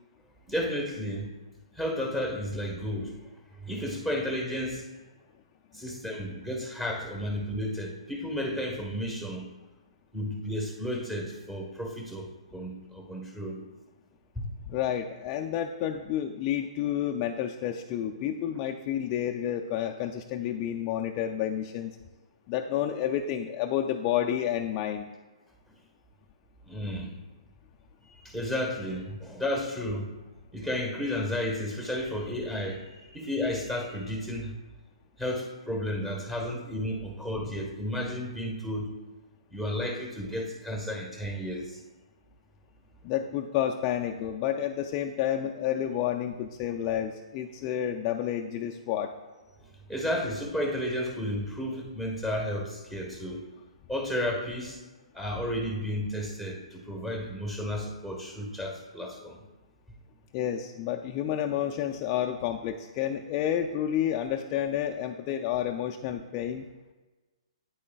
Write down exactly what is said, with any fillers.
Definitely, health data is like gold. If a super intelligence system gets hacked or manipulated, people medical information would be exploited for profit or, con- or control. Right, and that could lead to mental stress too. People might feel they're uh, co- consistently being monitored by missions that know everything about the body and mind. Mm, exactly, that's true. It can increase anxiety, especially for A I. If A I starts predicting health problem that hasn't even occurred yet, imagine being told you are likely to get cancer in ten years. That could cause panic, but at the same time, early warning could save lives. It's a double-edged sword. Exactly, super intelligence could improve mental health care too. All therapies are already being tested to provide emotional support through chat platform. Yes, but human emotions are complex. Can A I truly understand uh, empathy or emotional pain?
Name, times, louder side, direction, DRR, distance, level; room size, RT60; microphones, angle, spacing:
voice 1, 0.5-1.3 1.7-3.2 3.6-4.8 5.7-9.5 10.1-13.6 14.3-14.5 26.7-27.1 28.0-30.1 30.5-34.5 35.2-38.9 39.5-41.8 49.9-53.5 53.9-54.8 55.1-59.4, left 1 dB, 5° right, 1 dB, 1.2 m, -32 dB
voice 2, 14.7-22.0 22.5-25.1 43.0-49.1 60.3-66.7, left 10 dB, 30° left, 3 dB, 0.4 m, -30 dB
9.0 x 8.3 x 2.3 m, 1.2 s
hypercardioid pair, 135°, 3 cm